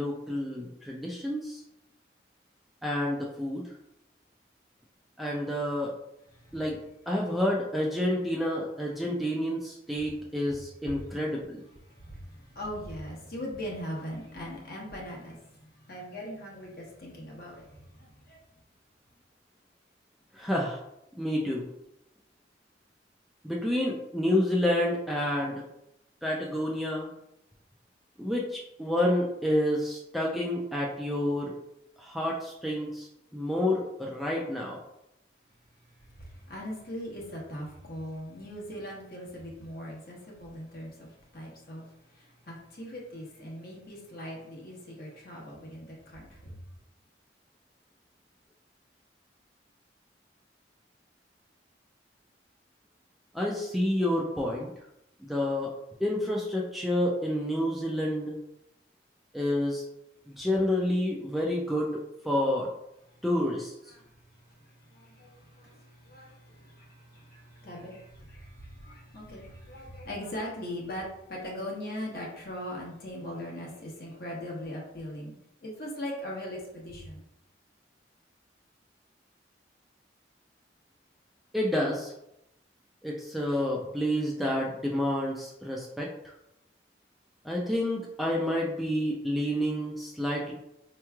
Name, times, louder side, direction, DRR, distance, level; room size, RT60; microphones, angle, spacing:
voice 1, 0.0-1.6 2.8-3.6 5.2-5.9 6.5-6.8 7.1-11.6 20.3-20.8 21.2-21.6 23.4-25.6 26.2-27.1 28.2-31.5 32.0-34.8 53.3-54.7 55.2-55.7 56.0-58.4 59.3-59.8 60.3-62.7 63.2-63.7 81.5-82.1 83.0-86.3 87.4-90.5, left 1 dB, ahead, -3 dB, 0.3 m, -29 dB
voice 2, 11.9-18.4 36.2-41.9 42.1-46.6 63.9-64.0 64.6-75.3 75.6-77.2, equal, 55° left, -3 dB, 1.0 m, -40 dB
4.5 x 3.0 x 2.3 m, 0.84 s
head